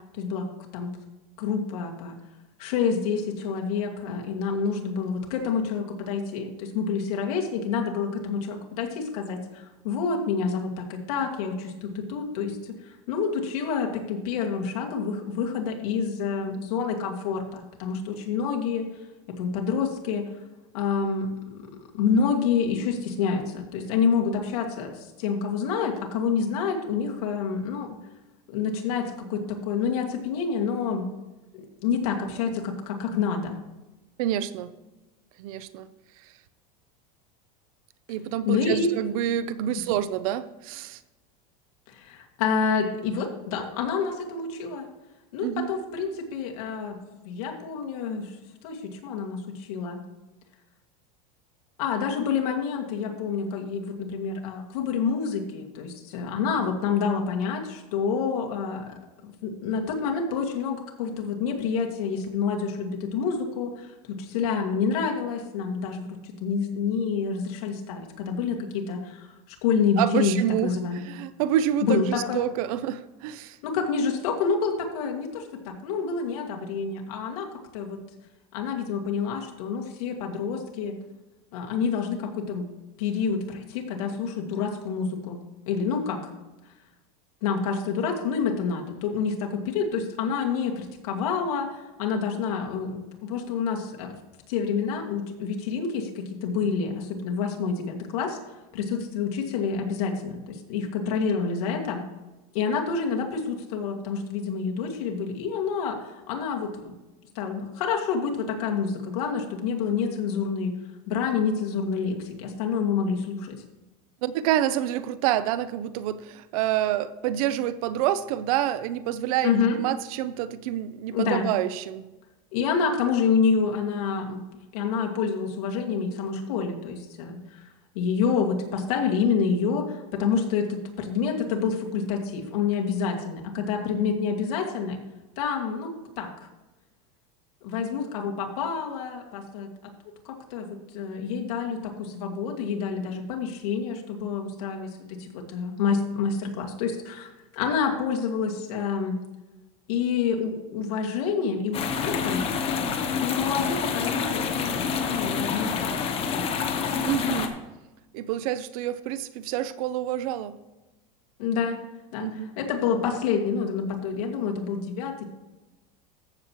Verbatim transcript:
То есть была там группа по шесть-десять человек, и нам нужно было вот к этому человеку подойти. То есть мы были все ровесники, надо было к этому человеку подойти и сказать: вот, меня зовут так и так, я учусь тут и тут. То есть, ну вот учила таким первым шагом выхода из зоны комфорта, потому что очень многие, я помню, подростки, многие еще стесняются. То есть они могут общаться с тем, кого знают, а кого не знают, у них, ну, начинается какое-то такое, ну, не оцепенение, но не так общаются, как, как, как надо. Конечно, конечно. И потом получается, да, что как бы, как бы сложно, да? А, и вот, да, она нас этому учила. Ну, и потом, в принципе, я помню, что еще, чему она нас учила? А, даже были моменты, я помню, как, вот, например, к выбору музыки. То есть она вот нам дала понять, что на тот момент было очень много какого-то вот неприятия, если молодежь любит эту музыку, то учителям не нравилось, нам даже вроде что-то не, не разрешали ставить, когда были какие-то школьные вечеринки, а почему? Так называемые. А почему было так жестоко? Такое, ну, как не жестоко, ну, было такое, не то, что так, ну, было неодобрение, а она как-то вот, она, видимо, поняла, что, ну, все подростки, они должны какой-то период пройти, когда слушают дурацкую музыку, или, ну, как, нам кажется дурацким, но им это надо. То у них такой период, то есть она не критиковала, она должна, потому что у нас в те времена вечеринки, если какие-то были, особенно в восьмой-девятый класс, присутствие учителей обязательно, то есть их контролировали за это, и она тоже иногда присутствовала, потому что, видимо, ее дочери были, и она, она вот стала, хорошо, будет вот такая музыка, главное, чтобы не было нецензурной брани, нецензурной лексики, остальное мы могли слушать. Ну, такая, на самом деле, крутая, да, она как будто вот э, поддерживает подростков, да, не позволяя им Мгм. заниматься чем-то таким Да. неподобающим. И она, к тому же, у нее, она, и она пользовалась уважением и в самой школе, то есть э, ее вот поставили именно ее, потому что этот предмет, это был факультатив, он не обязательный. А когда предмет не обязательный, там, ну, так, возьмут кого попало, поставят, а тут как-то вот э, ей дали такую свободу, ей дали даже помещение, чтобы устраивать вот эти вот э, мас- мастер-классы. То есть она пользовалась эм, и у- уважением, и успехом, и молодым поколением. Мгм. И получается, что ее, в принципе, вся школа уважала. Да, да. Мгм. Это было последнее, ну, это наподобие, я думаю, это был девятый,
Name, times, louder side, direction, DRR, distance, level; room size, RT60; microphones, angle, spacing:
voice 1, 1.4-2.2 2.6-18.9 19.3-20.3 20.7-21.6 21.9-28.0 28.5-31.1 31.5-33.6 38.4-38.9 39.7-39.8 41.9-44.9 45.3-47.0 47.2-48.3 48.6-50.0 51.8-58.9 59.2-70.4 70.6-71.0 71.8-72.4 73.6-78.0 78.5-81.0 81.5-82.7 83.0-85.4 85.7-86.2 87.4-94.1 94.5-98.4 98.7-102.0 102.5-106.9 107.4-110.7 111.1-113.6 119.4-119.8 121.1-121.5 122.5-124.4 124.7-127.6 127.9-135.0 135.4-136.3 137.6-139.9 140.2-149.2 149.9-152.4 153.2-156.5 161.4-161.8 162.1-165.2, left 6 dB, 75° left, 1 dB, 2.2 m, -28 dB
voice 2, 34.2-34.7 35.4-35.9 38.1-41.0 45.4-45.7 70.0-70.7 71.1-73.6 114.2-122.0 157.1-157.6 158.1-160.6 162.2-162.5, right 11 dB, 65° right, 15 dB, 0.7 m, -27 dB
sound 1, 151.7-157.5, left 6 dB, 30° left, 1.1 m, -27 dB
14.5 x 7.2 x 3.1 m, 1.1 s
supercardioid pair, 150°, 19 cm